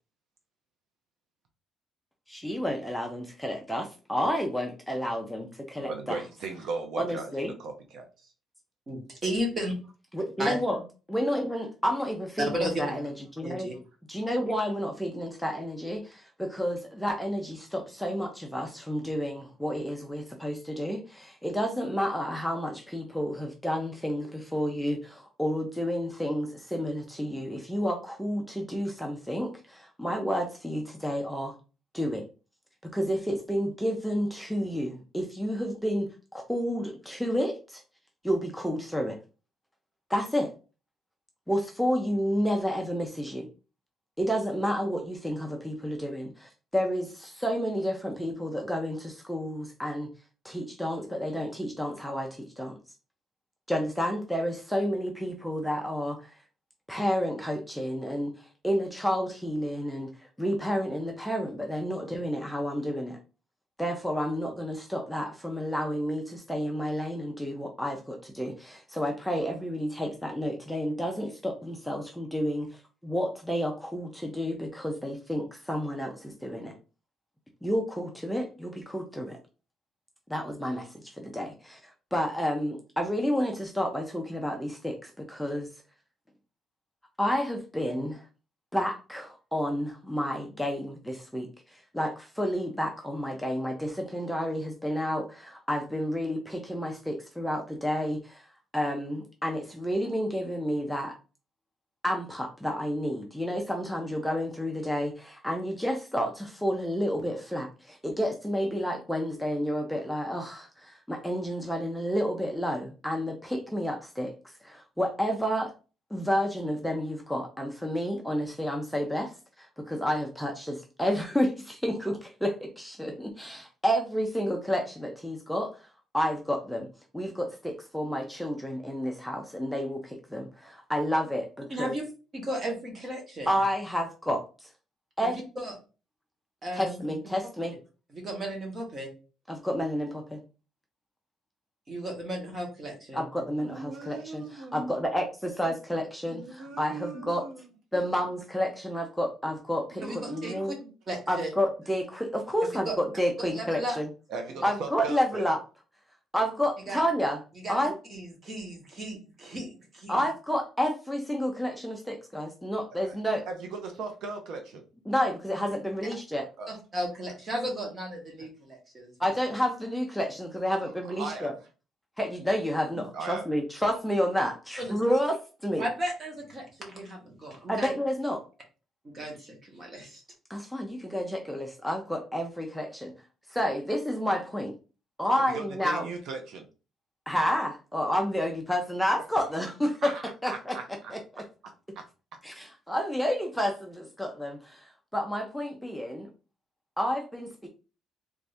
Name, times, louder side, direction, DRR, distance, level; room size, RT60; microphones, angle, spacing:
voice 1, 2.3-6.3 6.6-6.7 7.0-7.5 9.3-9.4 10.1-10.8 11.1-13.7 14.1-31.5 31.9-32.3 32.8-37.8 38.2-39.2 40.1-40.5 41.5-43.5 44.2-50.1 50.4-52.8 53.7-56.3 56.9-60.1 60.4-63.2 63.8-76.7 77.6-79.4 80.3-85.7 87.2-88.2 88.7-98.5 98.7-101.1 102.0-114.3 114.6-115.7 116.1-125.9 126.1-126.9 127.1-132.0 133.5-134.4 135.2-135.4 136.7-137.7 139.5-140.4 143.1-147.4 147.9-150.8 151.3-154.1 154.6-155.6 156.3-157.4 157.7-158.0 160.1-163.4 165.0-166.5 169.2-171.6 172.2-175.9 177.7-178.4 180.5-183.1 183.5-184.7 185.2-186.1 187.3-191.5 192.4-196.3 197.0-197.7, equal, ahead, 2 dB, 0.5 m, -30 dB
voice 2, 5.8-8.3 143.6-144.8 146.2-147.7 149.9-150.9 154.3-155.4 163.0-163.2 163.5-164.8 166.6-166.8 168.4-168.5 171.1-171.5 173.1-173.4 185.5-186.7 190.0-191.1 192.0-192.1, right 4 dB, 65° right, 5 dB, 0.7 m, -38 dB
voice 3, 8.9-9.7 10.4-10.6 12.5-13.1 13.4-13.7 131.7-132.0 132.3-133.5 135.6-135.7 136.6-137.0 138.1-139.1 141.9-143.2 150.0-150.5 151.1-151.5 152.8-152.9 153.5-154.0 156.9-157.0 157.6-157.8 158.1-160.3 166.7-169.1 173.0-173.1 174.8-175.0 175.8-177.9 179.0-180.2, equal, 30° right, 0 dB, 1.3 m, -34 dB
3.4 x 2.7 x 3.3 m, 0.33 s
cardioid pair, 160°, 0 cm